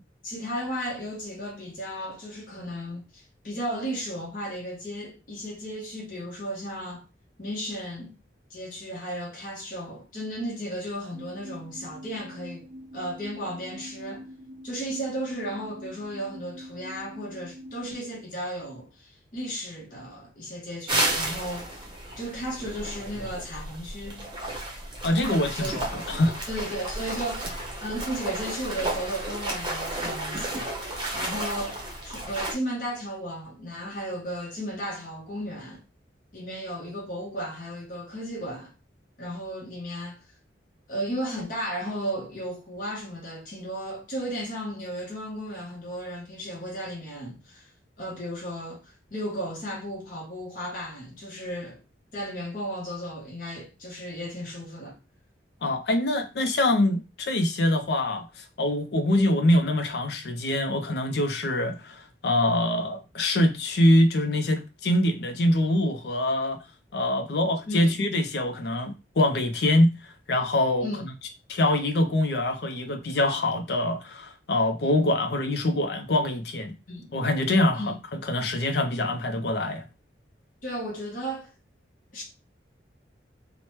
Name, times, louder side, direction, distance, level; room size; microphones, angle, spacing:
voice 1, 0.2-7.0 7.4-8.1 8.5-12.7 12.9-14.2 14.6-21.8 22.2-24.3 25.5-25.7 26.5-27.5 27.8-30.8 31.1-35.8 36.3-38.7 39.2-40.2 40.9-47.7 48.0-51.8 52.1-55.0 67.7-68.0 70.8-71.0 76.9-77.1 77.7-77.9 80.6-81.5 82.1-82.2, equal, 45° left, 0.8 m, -34 dB
sound 1, 11.1-18.0, equal, 70° right, 0.6 m, -44 dB
sound 2, 20.9-32.5, right 1 dB, 25° right, 0.7 m, -32 dB
voice 2, 25.0-26.3 55.6-66.6 66.9-69.9 70.3-70.9 71.5-76.7 77.1-77.9 78.3-79.8, left 1 dB, 65° left, 0.5 m, -24 dB
3.0 x 2.1 x 2.9 m
head